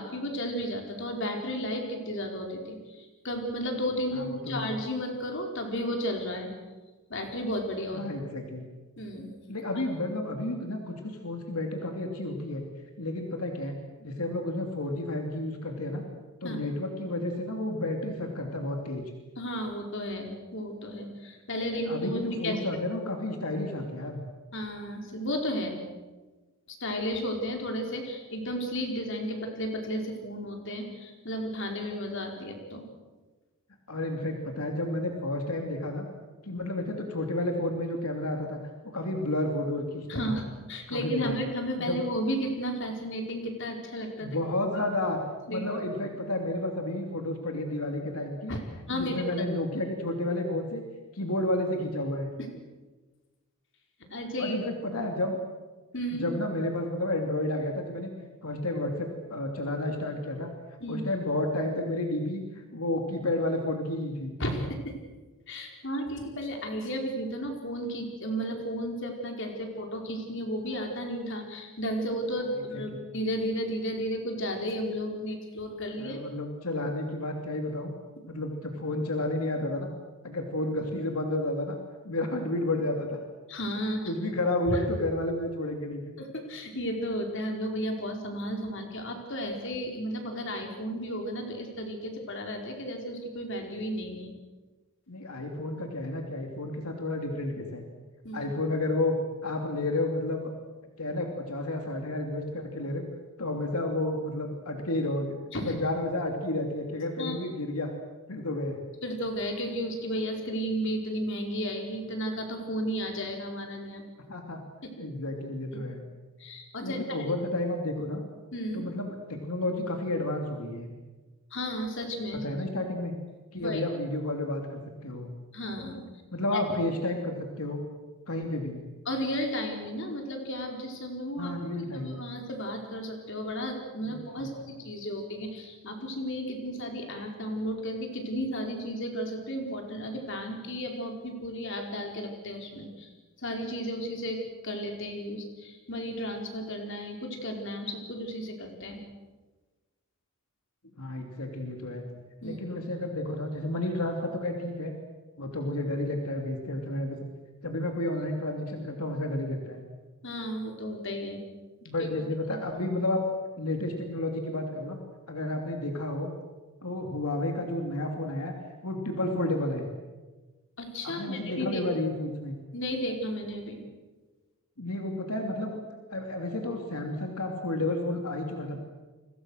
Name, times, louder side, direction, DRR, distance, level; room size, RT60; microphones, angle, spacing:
voice 1, 0.0-6.5 7.1-8.0 9.0-9.3 9.7-9.9 16.4-16.6 19.4-22.6 24.5-25.8 26.8-32.8 40.1-44.3 45.5-45.7 48.5-48.6 48.9-49.2 54.1-54.6 55.9-56.2 60.8-61.0 64.4-65.0 65.5-76.3 83.5-84.0 84.7-84.8 86.2-94.3 98.2-98.5 105.5-105.7 107.2-107.4 109.0-114.0 116.4-117.3 118.5-118.8 121.5-122.5 123.6-123.8 125.5-126.0 126.5-126.6 129.1-131.5 131.9-143.1 143.4-144.4 144.6-149.0 152.4-152.6 160.2-161.4 162.0-162.1 162.7-162.8 170.8-171.8 172.7-173.8, equal, 55° left, 2 dB, 4.8 m, -33 dB
voice 2, 4.1-4.7 7.9-8.7 9.5-12.6 13.0-13.7 14.0-16.0 16.4-19.1 21.9-24.2 33.9-36.1 36.4-40.4 40.9-41.4 41.8-42.0 44.2-45.2 45.5-48.5 48.9-50.8 51.1-52.3 54.4-55.4 56.1-58.1 58.4-60.5 60.9-64.4 72.5-73.0 75.9-77.9 78.3-79.9 80.2-81.8 82.0-83.1 84.0-86.1 95.1-97.8 98.3-99.2 99.4-100.5 101.0-103.0 103.4-105.3 105.6-107.9 108.3-108.8 114.3-114.6 115.0-116.1 116.8-118.2 118.7-120.9 122.4-123.1 123.5-125.3 126.3-127.8 128.3-128.8 131.4-132.1 134.0-134.7 151.0-152.0 152.4-154.9 155.4-157.2 157.6-159.8 161.8-163.2 163.6-165.0 165.3-166.3 166.8-168.5 168.8-169.9 171.0-172.5 174.8-175.8 176.1-178.8, left 1 dB, 90° left, 3 dB, 2.9 m, -31 dB
29.5 x 24.5 x 6.5 m, 1.2 s
head